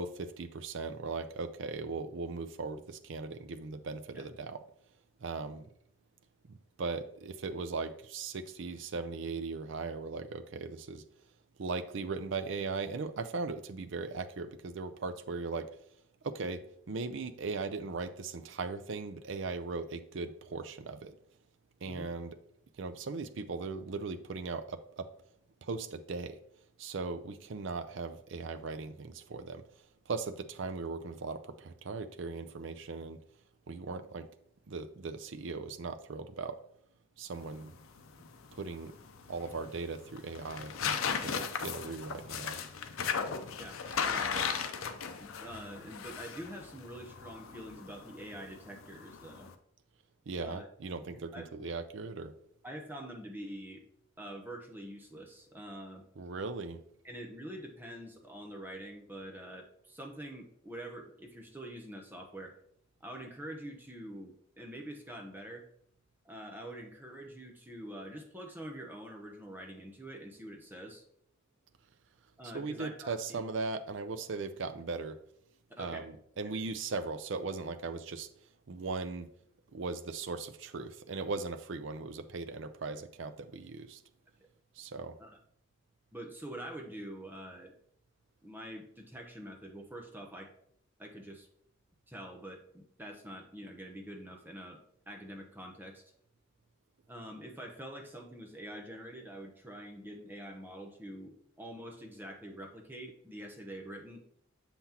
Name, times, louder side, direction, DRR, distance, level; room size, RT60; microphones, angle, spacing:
voice 1, 0.0-4.6 5.2-5.7 6.5-11.0 11.6-15.7 16.2-21.2 21.8-22.4 22.8-25.1 25.6-26.4 26.8-29.6 30.1-33.2 33.7-34.3 34.7-36.6 37.2-37.7 38.5-38.9 39.3-40.7 41.1-42.6 50.3-52.3 56.2-56.8 72.4-75.2 75.8-78.3 78.7-79.3 79.7-84.0 84.8-85.1, right 4 dB, 65° right, 9 dB, 0.5 m, -38 dB
sound 1, 37.3-49.5, left 6 dB, 85° left, 0.6 m, -37 dB
voice 2, 43.6-44.5 45.2-49.5 50.4-50.7 51.1-51.5 52.6-53.8 54.2-56.0 57.0-62.5 63.0-65.7 66.2-71.0 72.4-73.4 75.8-76.1 76.4-76.6 85.2-85.4 86.1-87.7 88.4-90.5 91.0-91.5 92.1-94.8 95.1-96.0 97.1-104.2, right 1 dB, 10° right, 2 dB, 0.8 m, -45 dB
7.0 x 5.7 x 2.9 m, 0.67 s
head